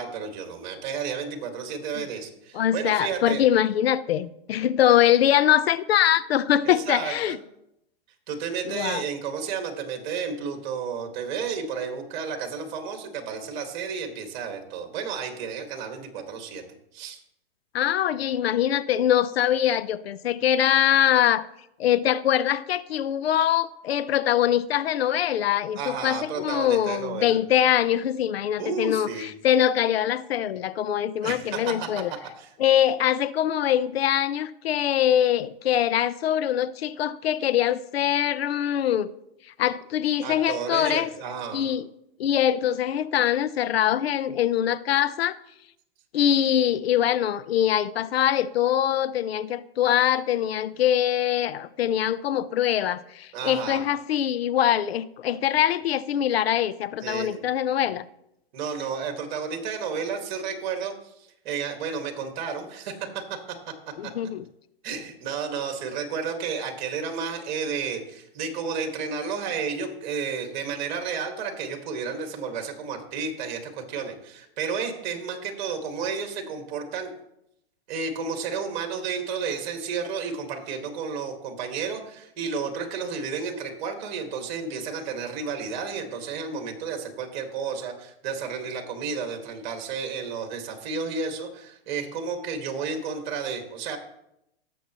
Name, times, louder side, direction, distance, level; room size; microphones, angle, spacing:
voice 1, 0.0-3.4 6.7-7.4 8.3-16.6 16.9-17.2 25.8-27.4 28.6-29.3 31.2-31.9 32.4-32.5 40.2-41.7 53.3-53.8 57.0-57.5 58.5-63.4 64.0-64.1 64.8-77.1 77.9-94.0, right 5 dB, 50° right, 1.9 m, -32 dB
voice 2, 2.5-7.4 8.7-9.0 17.7-21.4 21.8-32.1 32.6-39.1 39.6-41.1 41.5-41.9 42.2-45.4 46.1-58.1 64.0-64.4, left 11 dB, 85° left, 0.6 m, -23 dB
18.0 x 7.1 x 3.0 m
hypercardioid pair, 145°, 30 cm